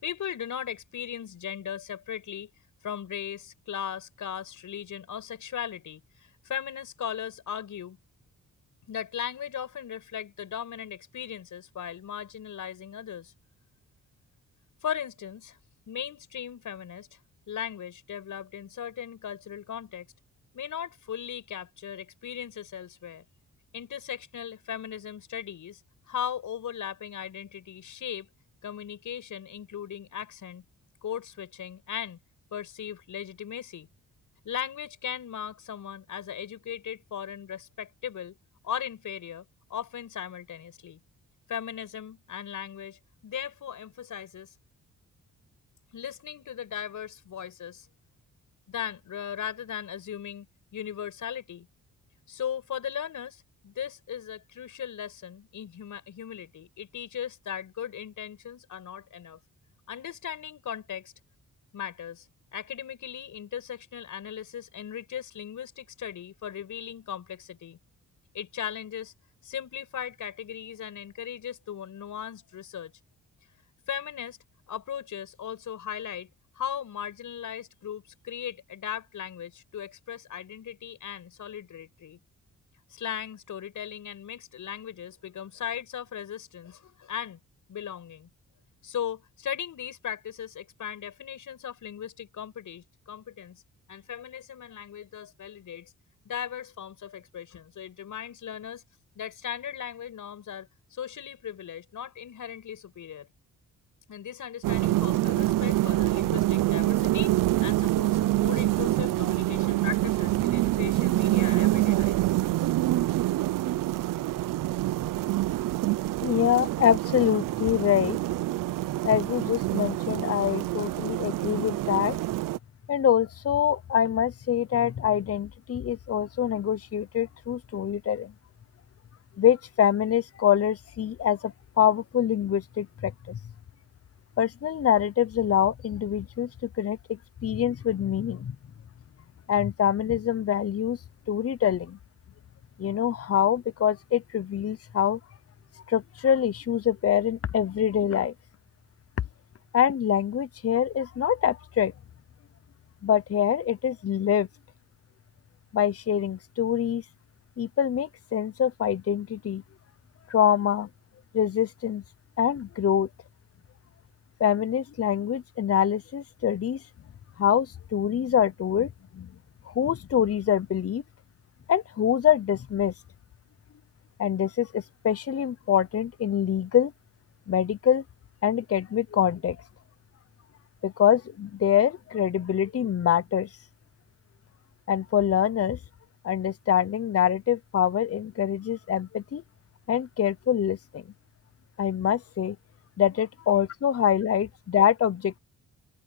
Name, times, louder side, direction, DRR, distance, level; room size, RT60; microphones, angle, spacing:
voice 1, 0.0-2.5 2.8-8.0 8.9-13.3 14.8-15.6 15.9-17.2 17.5-20.1 20.5-23.2 23.7-25.8 26.1-28.3 28.6-30.6 31.0-32.2 32.5-33.9 34.4-38.4 38.6-39.4 39.7-41.0 41.5-44.5 45.9-47.9 48.7-50.5 50.7-51.7 52.3-59.4 59.9-61.1 61.7-62.3 62.5-67.8 68.3-69.1 69.4-72.9 73.9-74.4 74.7-76.3 76.5-82.2 82.9-87.4 87.7-88.3 88.8-93.6 93.9-95.9 96.2-98.8 99.1-103.3 104.1-107.3 107.6-112.2 193.5-193.6 194.0-194.1, left 9 dB, 70° left, 6.7 m, -37 dB
sound 1, 104.6-122.6, right 16 dB, 80° right, 0.7 m, -26 dB
voice 2, 116.2-118.2 119.0-122.2 122.9-128.3 129.4-133.4 134.4-136.5 136.8-138.6 139.5-141.0 141.3-142.0 142.8-145.2 145.9-148.3 149.7-151.9 153.0-154.5 155.7-157.0 157.6-159.6 160.3-160.9 161.3-162.0 162.4-163.1 164.4-166.8 167.4-169.3 169.7-171.0 171.7-172.9 174.2-176.9 177.5-178.0 178.4-179.6 180.8-183.5 184.9-185.8 186.2-189.4 189.9-191.0 191.8-192.6 193.0-195.4, left 9 dB, 45° left, 0.9 m, -24 dB
open air
cardioid pair, 80°, 32 cm